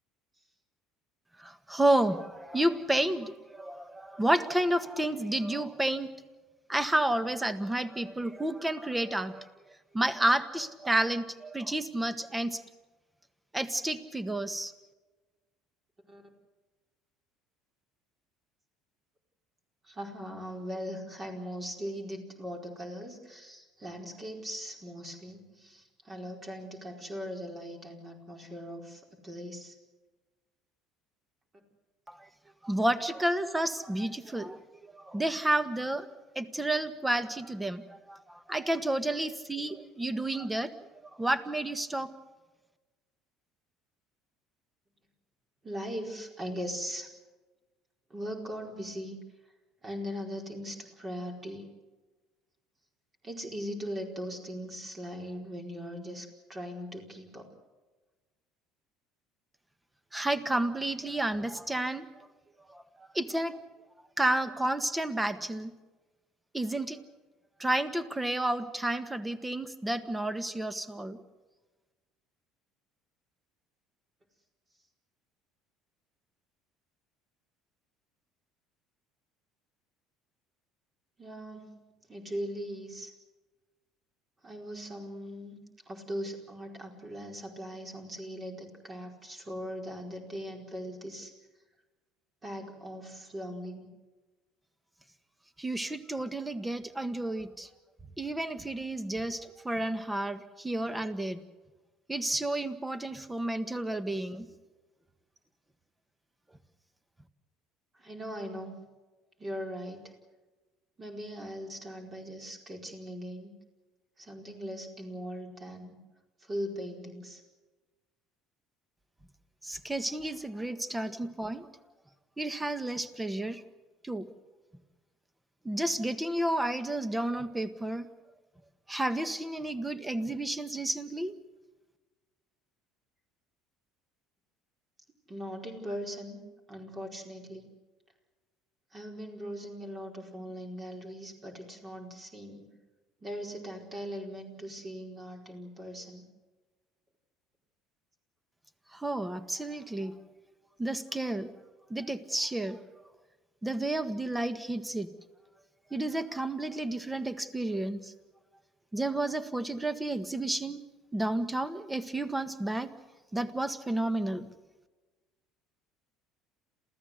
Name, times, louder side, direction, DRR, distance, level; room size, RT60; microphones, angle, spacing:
voice 1, 1.4-6.1 6.7-9.5 9.9-12.6 13.5-14.7 32.1-32.3 32.6-36.1 36.3-40.7 41.2-42.1 60.1-62.1 62.7-63.6 64.2-65.7 66.5-67.0 67.6-71.2 95.6-97.7 98.2-101.4 102.1-104.5 119.6-121.7 122.4-123.6 124.0-124.3 125.6-128.1 128.9-131.3 148.9-150.2 150.8-151.5 151.9-152.8 153.6-155.1 155.9-158.1 158.9-160.8 161.1-162.9 163.3-164.5, right 1 dB, 10° right, 12 dB, 1.6 m, -31 dB
voice 2, 19.8-29.7 45.6-47.1 48.1-49.2 49.8-51.7 53.2-57.5 81.2-81.8 82.1-83.1 84.4-91.3 92.4-93.9 108.0-108.8 109.4-110.1 111.0-113.5 114.2-115.9 116.4-117.4 135.3-136.4 136.7-137.7 138.9-142.7 143.2-146.2, equal, 30° right, 2 dB, 4.7 m, -40 dB
28.0 x 15.5 x 8.1 m, 1.2 s
hypercardioid pair, 65°, 0 cm